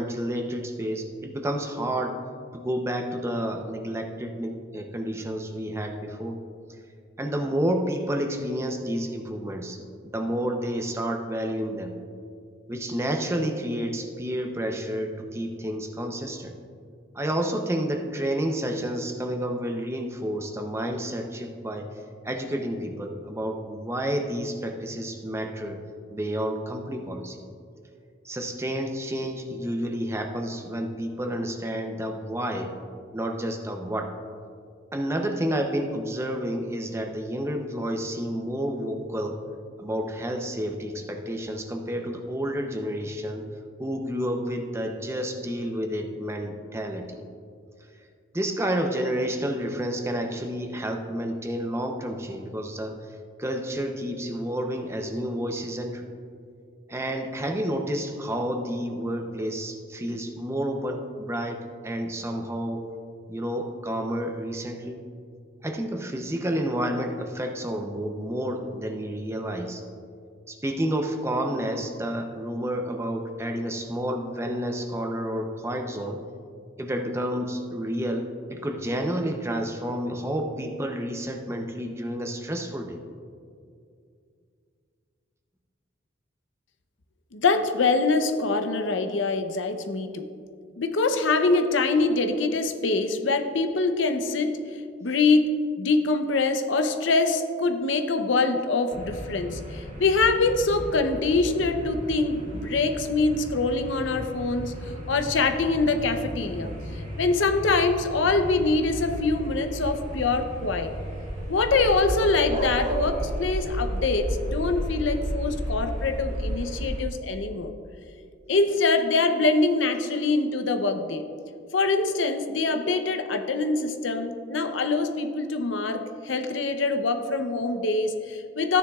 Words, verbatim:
its electric space, it becomes hard to go back to the neglected ne- uh, conditions we had before. And the more people experience these improvements, the more they start valuing them, which naturally creates peer pressure to keep things consistent. I also think that training sessions coming up will reinforce the mindset shift by educating people about why these practices matter beyond company policy. Sustained change usually happens when people understand the why, not just the what. Another thing I've been observing is that the younger employees seem more vocal about health safety expectations compared to the older generation who grew up with the just deal with it mentality. This kind of generational difference can actually help maintain long term change because the culture keeps evolving as new voices enter. And have you noticed how the workplace feels more open, bright, and somehow, you know, calmer recently? I think a physical environment affects our mood more than we realize. Speaking of calmness, the rumor about adding a small wellness corner or quiet zone, if that becomes real, it could genuinely transform how people reset mentally during a stressful day. That wellness corner idea excites me too. Because having a tiny dedicated space where people can sit, breathe, decompress, or stress could make a world of difference. We have been so conditioned to think breaks mean scrolling on our phones or chatting in the cafeteria, when sometimes all we need is a few minutes of pure quiet. What I also like that workplace updates don't feel like forced corporate initiatives anymore. Instead, they are blending naturally into the workday. For instance, the updated attendance system now allows people to mark health related work from home days without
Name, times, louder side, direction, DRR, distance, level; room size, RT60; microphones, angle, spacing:
voice 1, 0.0-2.2 2.5-6.4 7.2-9.8 10.0-11.9 12.7-16.6 17.1-21.9 22.2-25.8 26.1-27.4 28.2-32.7 33.1-34.1 34.9-39.4 39.8-43.4 43.8-47.2 48.3-52.9 53.4-56.1 56.9-62.9 63.3-65.0 65.6-69.8 70.5-76.2 76.8-83.0, equal, 15° right, 4 dB, 0.6 m, -30 dB
voice 2, 87.3-90.3 90.8-94.6 95.0-95.5 95.8-110.9 111.5-117.7 118.5-121.3 121.7-128.8, left 3 dB, 75° left, 7 dB, 0.7 m, -24 dB
sound 1, 98.9-117.0, equal, 45° right, 2.2 m, -33 dB
14.0 x 9.8 x 2.4 m, 2.4 s
head